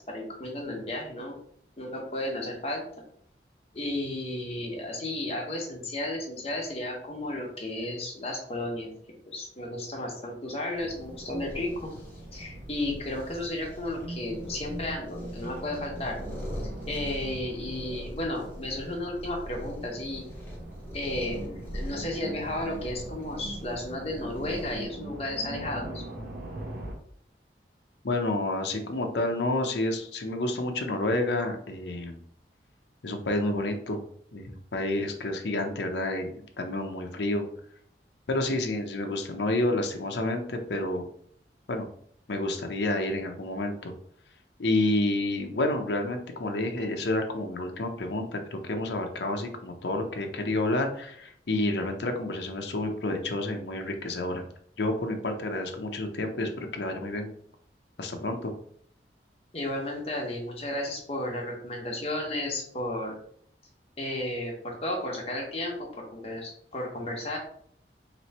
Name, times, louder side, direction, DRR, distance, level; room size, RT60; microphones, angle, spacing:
voice 1, 0.1-1.4 1.8-2.8 3.7-8.9 9.3-11.9 12.3-16.2 16.9-20.2 20.9-26.0 59.5-63.2 64.0-67.4, left 1 dB, 35° left, -1 dB, 1.1 m, -33 dB
sound 1, 10.7-24.9, equal, 10° left, 1.3 m, -42 dB
sound 2, 10.8-26.9, right 1 dB, 65° right, 0.8 m, -42 dB
voice 2, 28.0-32.2 33.0-34.0 34.3-37.5 38.3-41.1 41.7-41.9 42.3-43.9 44.6-54.4 54.8-57.3 58.0-58.5, left 2 dB, 75° left, 4 dB, 0.7 m, -29 dB
3.3 x 3.1 x 4.1 m, 0.63 s
head